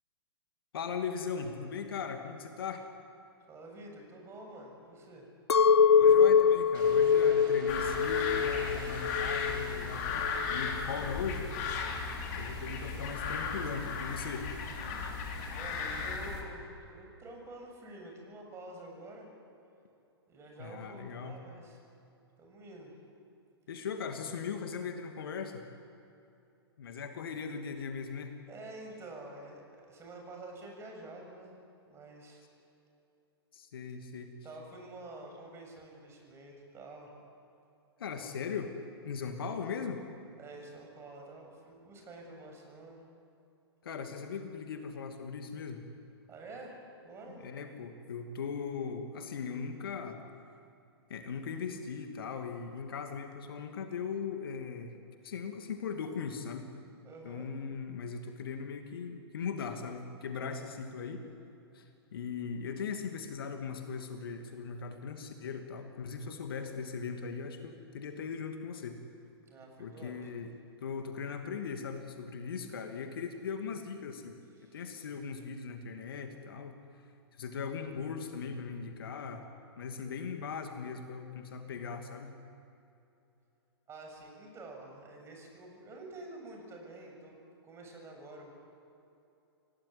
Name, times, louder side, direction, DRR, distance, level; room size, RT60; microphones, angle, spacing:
voice 1, 0.7-2.8 6.0-11.5 12.3-14.5 20.6-21.4 23.7-25.7 26.8-28.3 33.5-34.4 38.0-38.7 39.0-40.0 43.8-45.9 47.4-50.2 51.1-54.9 55.2-56.7 57.2-61.3 61.7-69.0 69.8-70.5 70.8-74.4 74.7-76.8 77.3-82.3, left 6 dB, 60° left, 5 dB, 2.5 m, -39 dB
voice 2, 3.5-5.3 15.5-19.3 20.3-21.8 22.4-23.0 28.5-31.5 31.9-32.4 34.4-37.2 38.2-38.4 40.4-43.0 46.3-47.5 57.0-57.5 69.5-70.3 74.5-75.0 83.9-87.4 87.6-88.5, right 2 dB, 20° right, 2 dB, 7.2 m, -48 dB
Chink clink, 5.5-9.8 10.2-10.8, left 6 dB, 80° left, 0.6 m, -24 dB
philadelphia parkwaymuseum, 6.7-16.2, right 4 dB, 55° right, 4.7 m, -50 dB
sound 1, 7.7-16.4, left 5 dB, 40° left, 4.2 m, -36 dB
28.0 x 17.5 x 9.7 m, 2.8 s
figure-of-eight pair, 115°, 14 cm